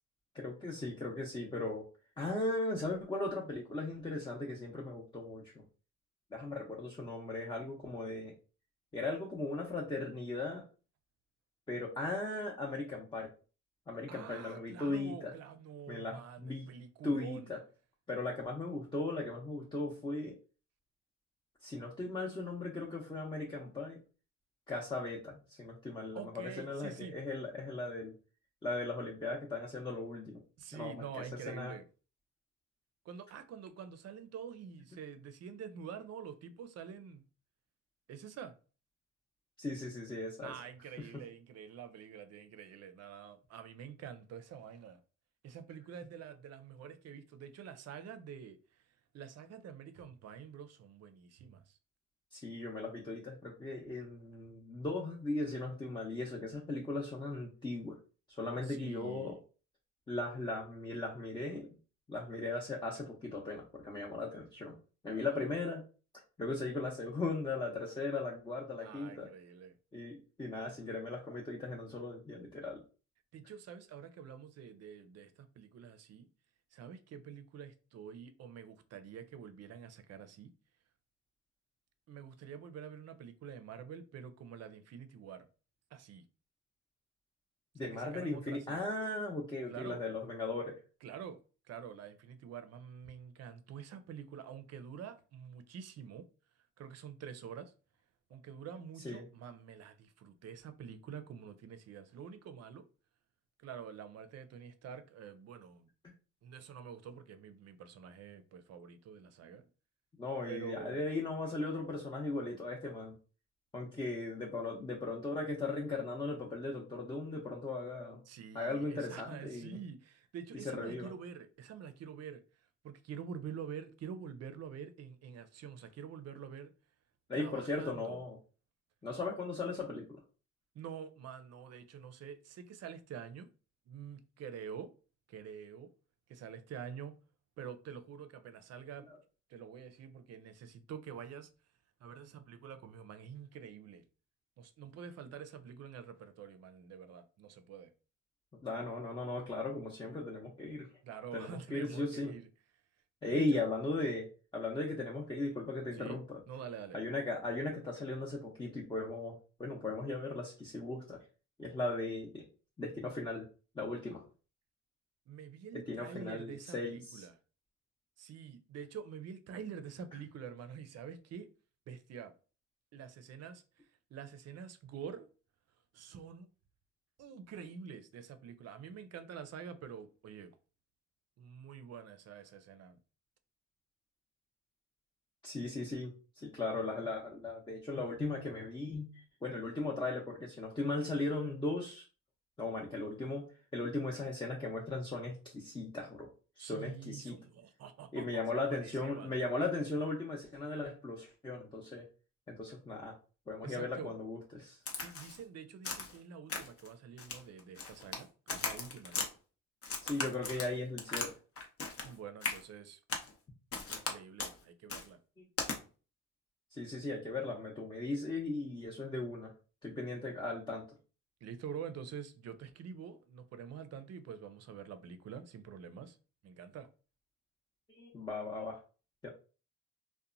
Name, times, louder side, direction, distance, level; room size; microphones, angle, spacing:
voice 1, 0.3-1.8 2.2-5.4 6.3-8.3 8.9-10.6 11.7-13.3 13.9-15.3 15.9-16.7 17.0-17.6 18.1-20.3 21.6-24.0 24.7-28.1 28.6-30.4 30.7-31.7 39.6-40.5 41.0-41.1 52.3-58.0 58.3-59.3 60.1-61.7 62.1-64.7 65.0-65.8 66.4-69.3 69.9-72.8 87.7-90.7 99.0-99.2 106.0-106.1 110.2-113.1 113.7-118.2 118.5-119.8 120.5-121.1 127.3-128.4 129.0-130.2 148.6-150.9 151.3-152.3 153.2-154.3 154.5-156.4 156.9-161.2 161.6-162.5 162.8-163.5 163.7-164.2 165.9-167.3 185.4-186.1 186.4-192.1 192.6-193.4 193.7-196.3 196.6-197.4 198.1-202.1 202.5-203.1 203.5-204.8 210.0-211.3 216.7-219.5 219.8-220.8 227.9-228.8 229.2-229.3, left 2 dB, 15° left, 0.6 m, -38 dB
voice 2, 14.1-17.5 26.1-27.2 30.6-31.8 33.1-37.3 38.1-38.5 40.4-45.0 45.4-48.6 49.1-51.8 58.6-59.4 68.7-69.8 73.3-76.3 76.7-80.5 82.1-85.5 85.9-86.2 87.8-88.8 89.7-90.0 91.0-91.4 91.7-96.3 96.8-97.7 98.3-102.8 103.6-105.9 106.4-109.6 110.5-111.1 118.3-122.4 122.8-126.7 127.3-128.2 130.7-133.5 133.9-134.9 135.3-135.9 136.3-137.1 137.6-139.1 139.5-141.5 142.0-144.0 144.6-147.9 151.0-152.5 153.3-153.6 155.9-156.2 156.5-157.0 165.3-167.4 168.2-171.5 171.9-172.3 172.9-175.3 175.9-176.5 177.2-180.5 181.4-183.0 196.6-199.3 203.6-204.1 205.0-209.2 212.0-213.0 213.9-215.2 221.4-226.2 226.4-226.9, right 7 dB, 55° right, 0.5 m, -47 dB
Crack, 204.9-205.4 205.8-206.2 206.5-206.9 207.2-208.2 208.5-209.3 209.8-211.3 211.6-212.1 212.4-212.6 213.1-213.3 213.7-214.1 214.4-214.5 214.9-215.0 215.6-215.8, left 4 dB, 50° left, 0.8 m, -38 dB
2.8 x 2.1 x 2.5 m
cardioid pair, 90°, 30 cm